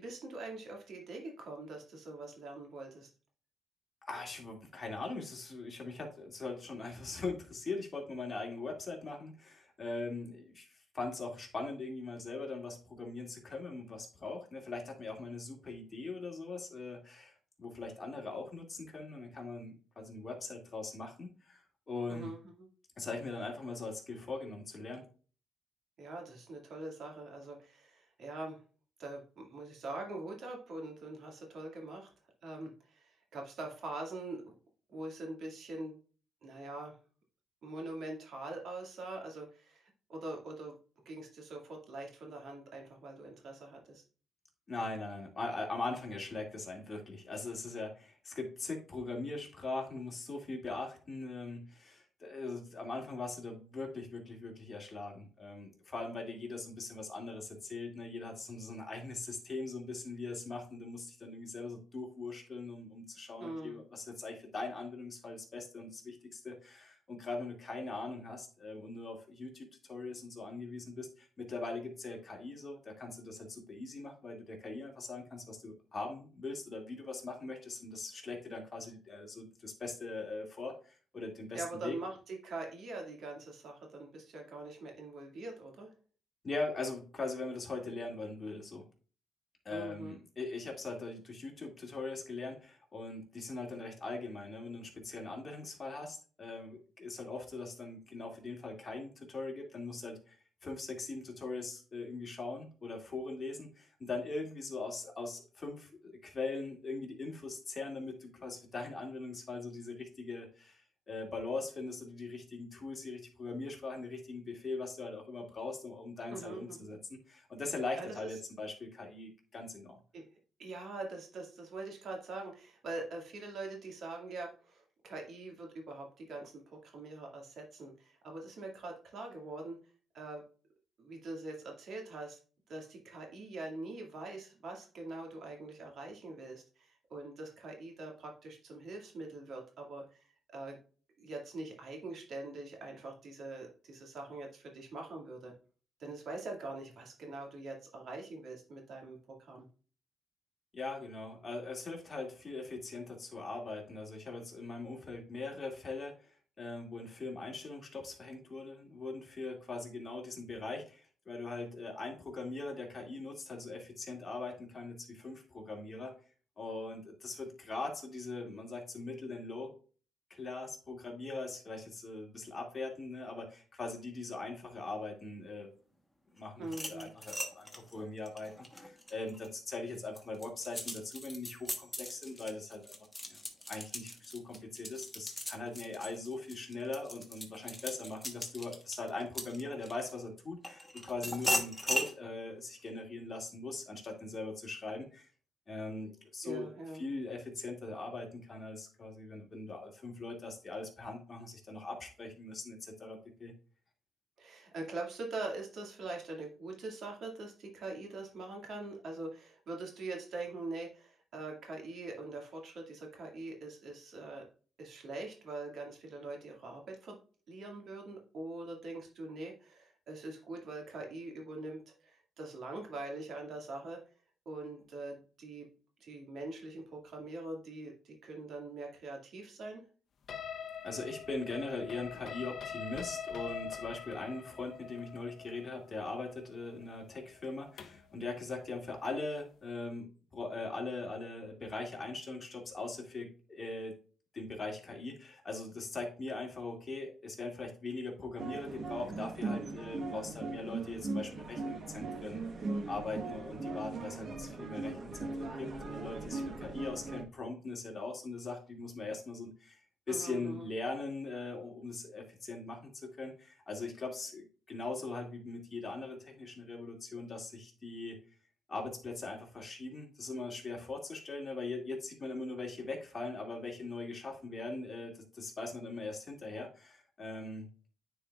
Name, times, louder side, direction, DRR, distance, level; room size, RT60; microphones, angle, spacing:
voice 1, 0.0-3.1 22.1-22.7 26.0-28.6 29.0-32.1 32.4-34.5 34.9-36.0 36.4-37.0 37.6-40.7 41.1-44.0 63.4-63.8 81.5-85.9 89.7-90.2 116.3-116.9 118.0-118.1 120.1-120.3 120.6-129.8 130.1-130.4 131.0-132.4 132.7-140.8 141.2-145.5 146.0-149.7 176.6-177.1 196.4-197.0 204.4-214.4 214.8-217.2 217.5-224.0 224.5-225.6 226.0-229.8 260.1-260.7, right 2 dB, 65° right, 1 dB, 2.1 m, -43 dB
voice 2, 4.0-22.3 23.0-25.1 44.7-82.0 86.4-88.8 89.6-100.4 100.6-120.0 150.7-166.1 166.6-169.7 170.3-175.7 176.3-182.9 183.3-183.4 183.7-195.3 195.7-203.5 230.8-240.1 240.3-243.9 244.3-259.8 260.1-268.2 268.7-277.7, left 3 dB, 35° left, 0 dB, 2.2 m, -41 dB
sound 1, 176.6-179.5 180.0-190.1 190.6-192.1, equal, 5° left, 1.2 m, -38 dB
sound 2, 230.3-238.1, left 8 dB, 60° left, 0.6 m, -44 dB
sound 3, 248.4-257.2, right 3 dB, 45° right, 1.1 m, -39 dB
9.5 x 4.6 x 2.4 m, 0.39 s
cardioid pair, 90°, 0 cm